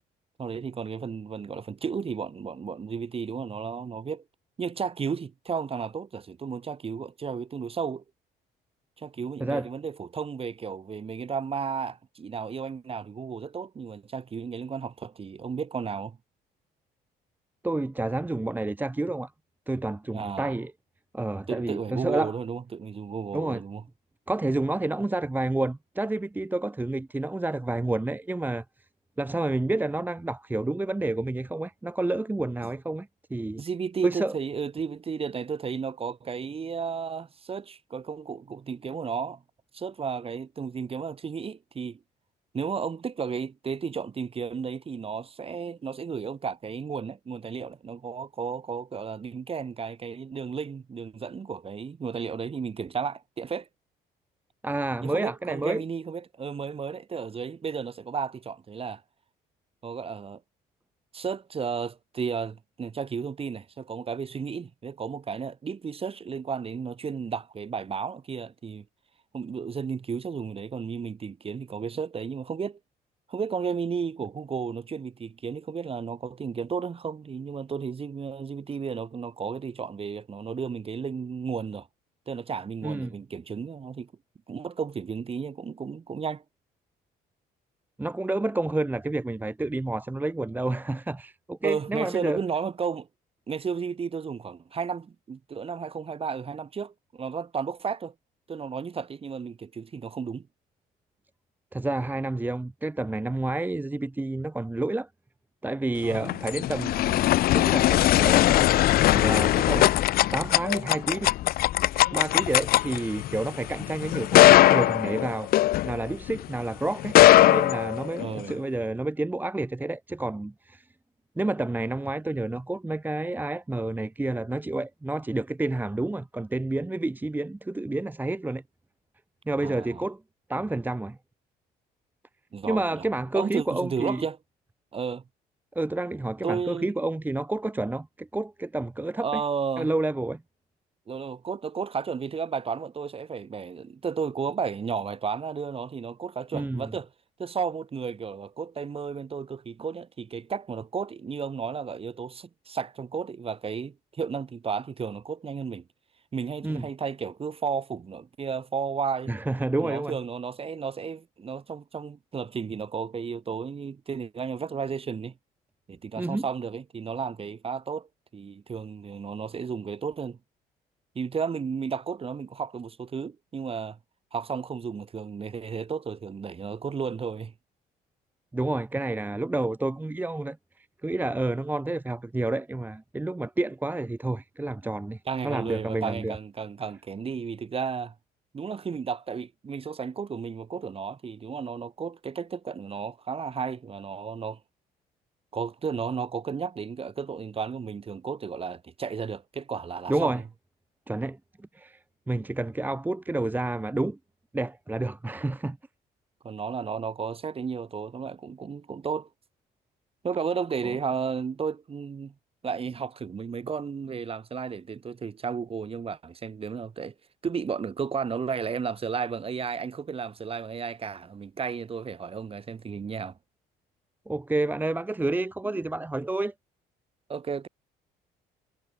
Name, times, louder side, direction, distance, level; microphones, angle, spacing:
voice 1, 0.4-4.2 4.6-8.0 9.0-16.2 20.1-20.6 21.5-23.8 33.6-39.4 39.7-42.0 42.5-53.7 55.0-59.0 59.8-60.4 61.1-68.9 69.3-72.8 73.3-81.9 82.3-84.1 84.5-86.4 91.6-93.1 93.5-98.1 98.5-100.5 106.0-106.4 118.2-118.6 129.6-130.0 132.5-133.1 133.3-134.4 134.9-135.2 136.4-136.9 139.2-139.9 141.1-147.1 147.4-155.8 156.3-159.3 159.8-165.3 165.9-168.1 168.3-170.4 171.2-174.0 174.3-177.5 185.3-188.1 188.5-194.6 195.5-200.4 202.4-202.5 206.4-209.3 210.2-212.3 212.6-217.1 217.4-223.3 227.3-227.7, right 6 dB, 35° right, 3.5 m, -33 dB
voice 2, 17.6-19.3 19.7-20.7 21.1-22.3 23.3-23.6 24.3-28.6 29.2-33.6 34.0-34.3 54.6-55.8 82.8-83.1 88.0-92.4 101.7-105.1 105.6-108.7 109.1-109.9 110.3-111.3 112.1-120.8 121.4-128.6 129.5-130.2 130.5-131.2 132.7-134.3 135.7-139.4 139.8-140.4 146.5-146.9 156.6-156.9 159.3-160.1 166.1-166.5 178.5-186.4 200.1-200.4 201.1-201.4 201.7-202.0 202.3-204.2 204.5-205.8 210.8-211.0 224.3-226.5, right 2 dB, 10° right, 1.2 m, -29 dB
sound 1, 106.0-116.4 117.0-118.5, left 14 dB, 60° left, 0.6 m, -20 dB
cardioid pair, 110°, 17 cm